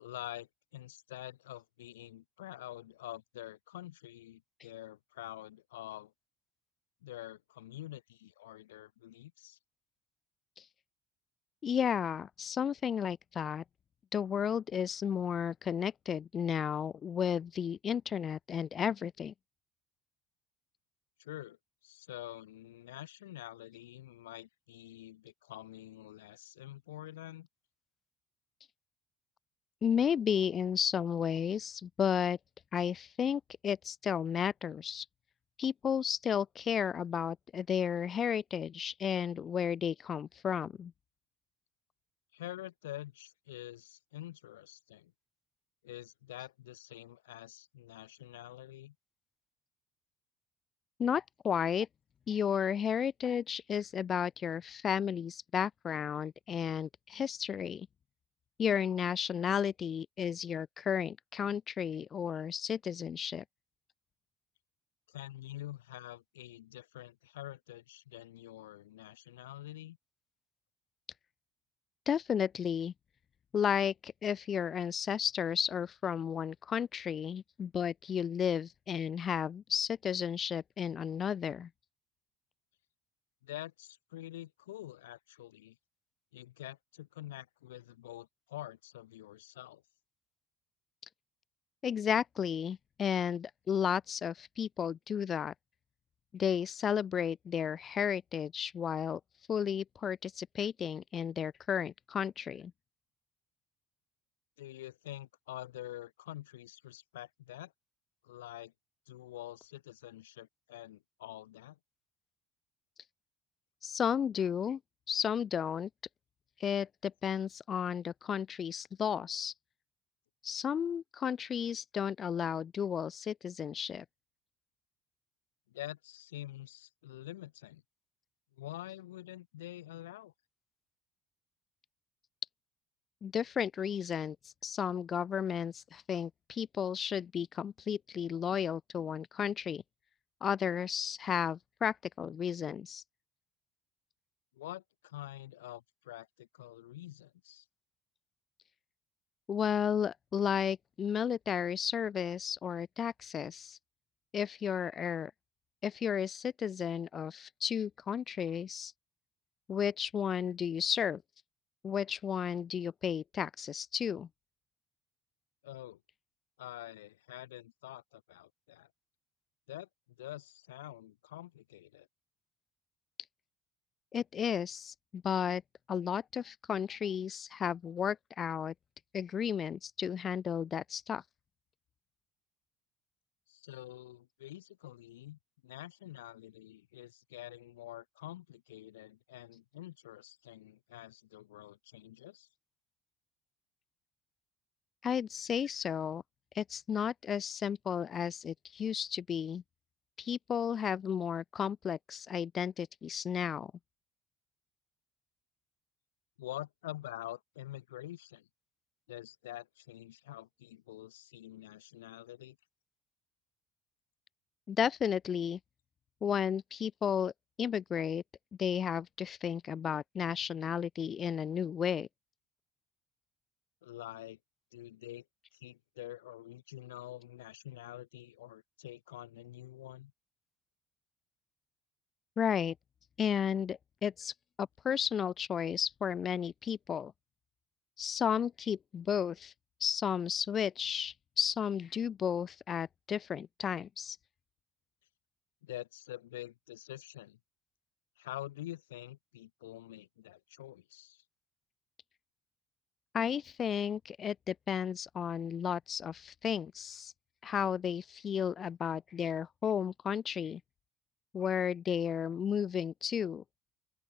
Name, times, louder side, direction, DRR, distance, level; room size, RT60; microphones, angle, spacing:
voice 1, 0.0-6.1 7.0-9.6 21.2-21.6 21.8-27.5 42.3-45.1 45.8-48.9 65.1-70.0 83.4-85.8 86.3-89.8 104.6-107.7 108.2-108.7 109.1-111.8 125.7-127.8 128.5-130.3 144.5-147.6 165.6-166.0 166.6-168.9 169.7-169.9 170.2-172.1 183.5-192.5 206.4-208.5 209.1-212.6 223.8-224.4 224.7-225.2 225.5-230.1 245.6-247.4 248.2-251.2, left 14 dB, 90° left, 1.5 m, -47 dB
voice 2, 11.6-13.6 14.1-19.3 29.8-32.4 32.7-35.1 35.6-40.9 51.0-51.9 52.3-57.9 58.6-63.4 72.1-72.9 73.5-81.7 91.8-95.5 96.3-99.2 99.5-102.7 113.8-114.8 115.1-115.9 116.6-119.5 120.4-124.0 133.2-139.8 140.4-143.0 149.5-153.8 154.3-155.3 155.8-158.9 159.7-161.2 161.8-164.3 174.1-175.6 175.9-178.7 179.1-181.2 195.0-196.2 196.5-199.6 200.2-203.7 214.7-215.6 216.2-217.3 217.6-218.2 218.6-222.1 232.4-232.7 233.2-237.1 238.0-239.5 239.8-244.2 253.1-257.1 257.4-260.6 261.3-263.4, left 8 dB, 45° left, 0.6 m, -33 dB
open air
hypercardioid pair, 65°, 0 cm